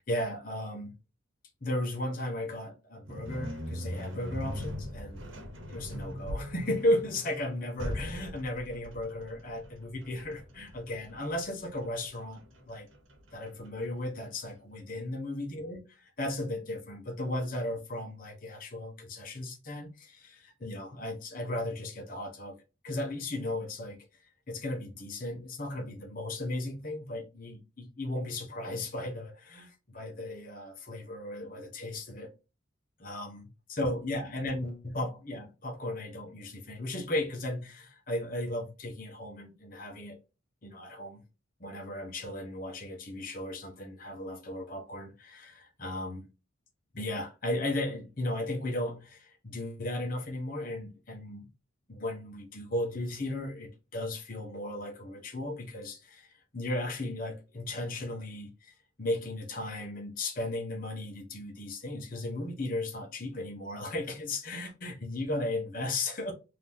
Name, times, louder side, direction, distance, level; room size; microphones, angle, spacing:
voice 1, 0.1-0.9 1.6-5.3 5.6-12.9 13.3-22.6 22.8-24.0 24.5-32.3 33.0-40.2 40.6-41.2 41.6-46.2 46.9-51.5 51.9-56.3 56.5-66.3, left 1 dB, 45° left, 1.0 m, -35 dB
sound 1, 3.1-14.2, equal, 85° right, 1.1 m, -40 dB
3.9 x 2.8 x 3.5 m
head